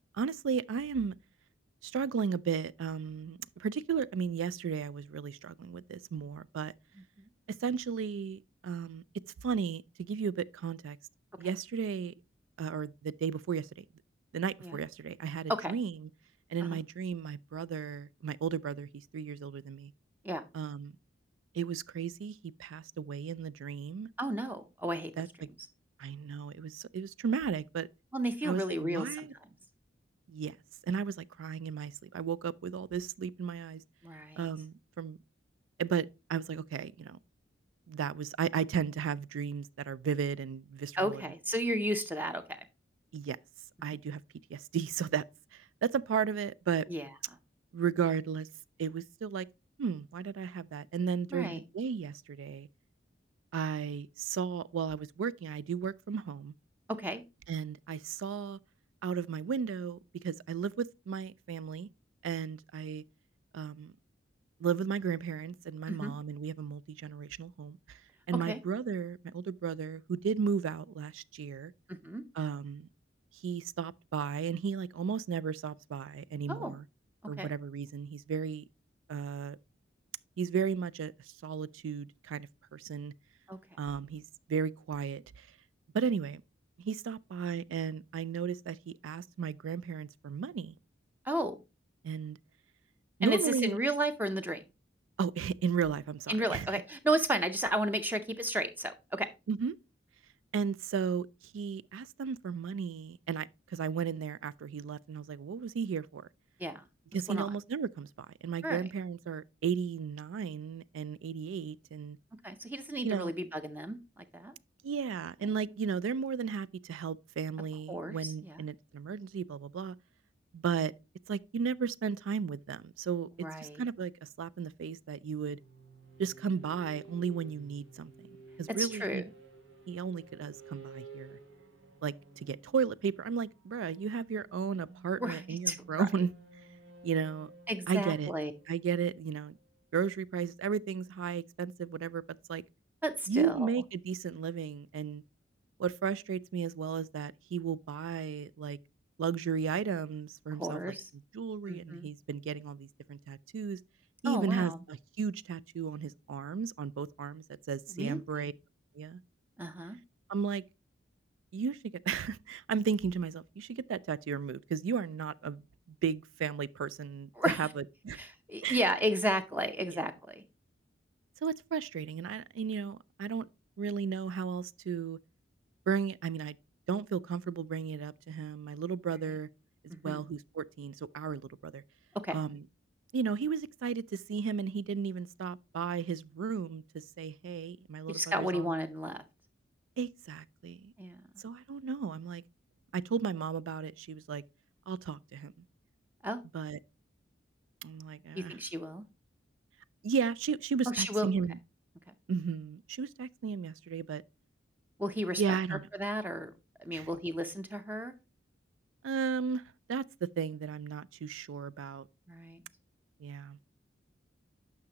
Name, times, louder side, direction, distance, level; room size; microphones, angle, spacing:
voice 1, 0.1-1.1 1.8-6.7 7.6-9.0 9.4-11.0 11.4-12.1 12.6-13.8 14.3-16.0 16.5-19.9 20.5-21.0 21.5-22.3 22.6-24.1 25.2-25.3 26.0-27.9 28.4-29.3 30.3-30.6 30.9-33.8 34.4-35.2 35.8-37.2 37.9-41.2 43.1-43.4 43.8-44.2 44.5-45.2 45.5-46.8 47.7-48.5 48.8-49.5 49.8-52.7 53.5-56.5 57.5-58.6 59.0-60.0 60.2-61.9 62.2-63.0 63.5-63.9 64.6-68.0 68.3-71.7 72.4-72.9 73.4-76.8 77.3-78.6 79.1-79.6 80.4-81.1 81.4-83.1 83.8-84.2 84.5-85.5 85.9-86.4 86.8-90.8 92.0-92.4 93.2-93.8 95.2-96.7 99.5-99.8 100.5-101.3 101.5-106.3 107.1-108.1 108.4-112.2 113.0-113.3 114.8-119.9 120.5-120.9 121.3-123.3 123.6-124.1 124.4-125.6 126.2-128.1 128.6-129.2 129.9-131.4 132.0-132.1 132.4-136.3 137.0-137.5 137.9-138.3 138.7-139.6 139.9-142.2 142.5-142.6 143.3-145.2 145.8-148.8 149.2-150.9 151.3-153.8 154.2-158.5 159.0-159.2 160.3-160.6 161.5-161.8 162.1-168.2 168.6-168.8 171.4-173.5 173.8-175.2 175.9-176.6 176.9-179.5 180.0-181.8 182.3-182.6 183.1-186.8 187.2-188.7 190.0-190.9 191.4-192.4 192.9-194.4 194.9-195.5 196.5-196.8 197.8-198.5 200.0-201.6 202.3-204.2 205.4-205.9 206.9-207.1 209.0-209.6 209.9-212.1 213.2-213.6, right 6 dB, 90° right, 0.3 m, -34 dB
voice 2, 24.2-25.1 28.1-29.3 34.0-34.5 41.0-42.7 46.9-47.1 51.3-51.6 56.9-57.2 65.9-66.1 68.5-68.6 71.9-72.2 76.5-76.8 77.4-77.5 83.5-83.6 91.2-91.6 93.2-94.6 96.3-99.3 106.6-106.8 107.3-107.5 108.6-108.8 112.4-114.5 117.9-118.6 123.4-123.8 128.8-129.2 135.2-136.1 137.7-138.5 143.0-143.7 150.6-151.1 151.7-152.1 154.2-154.8 157.9-158.5 159.6-160.0 167.4-167.6 168.1-170.4 179.9-180.2 182.2-182.4 188.1-189.2 191.0-191.2 196.2-196.4 198.3-199.0 200.9-201.3 202.1-202.2 205.0-205.4 205.9-206.5 206.8-208.1 212.3-212.6, right 1 dB, 10° right, 0.6 m, -33 dB
sound 1, 125.2-139.8, right 4 dB, 75° right, 1.4 m, -54 dB
9.6 x 5.9 x 2.9 m
head